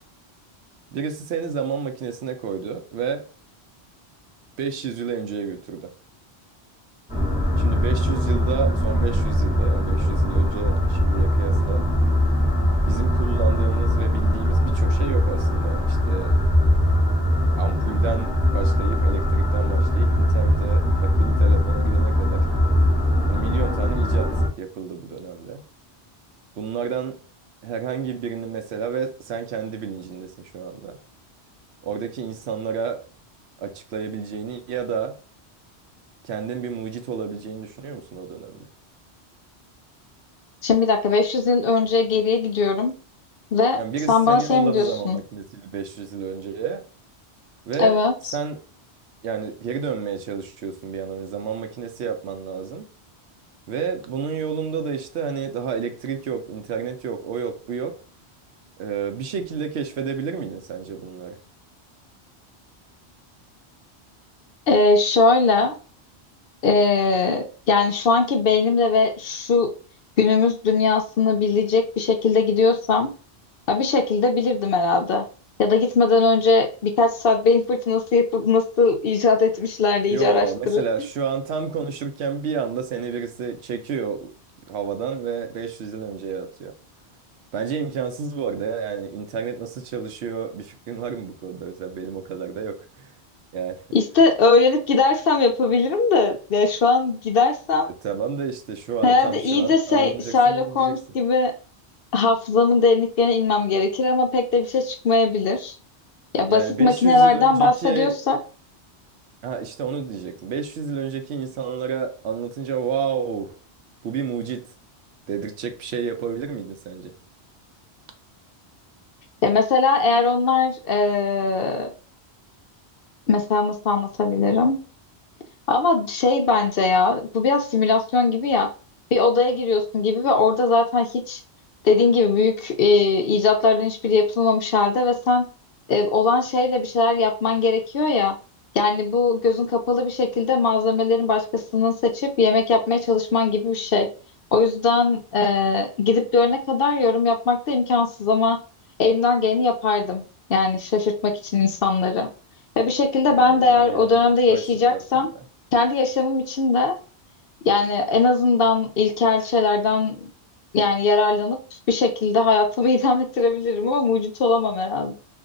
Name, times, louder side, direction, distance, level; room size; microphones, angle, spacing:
voice 1, 0.9-3.3 4.6-5.9 7.6-11.8 12.9-16.4 17.5-22.5 23.3-25.6 26.5-27.2 27.6-31.0 31.8-33.0 33.6-35.2 36.2-38.7 43.8-46.8 47.7-48.0 48.3-48.6 49.2-52.9 53.7-58.0 58.8-61.4 80.1-84.3 84.7-86.7 87.5-93.1 93.5-93.9 98.0-100.9 106.5-108.1 109.4-113.6 114.0-114.7 115.3-117.1 153.3-155.4, right 6 dB, 75° right, 0.9 m, -30 dB
sound 1, 7.1-24.5, left 1 dB, 5° right, 0.8 m, -20 dB
voice 2, 40.6-42.9 43.5-43.8 44.1-45.2 47.8-48.1 64.7-65.8 66.6-69.7 70.2-73.1 73.7-75.3 75.6-80.8 93.9-97.9 99.0-101.5 102.1-105.7 106.3-108.4 119.4-121.9 123.3-124.8 125.7-128.7 129.1-131.4 131.8-135.5 135.9-138.4 138.7-144.1 144.5-148.6 149.0-150.2 150.5-152.3 152.8-155.3 155.7-157.0 157.6-160.3 160.7-165.1, left 4 dB, 65° left, 0.7 m, -20 dB
2.6 x 2.3 x 3.7 m
omnidirectional pair, 1.1 m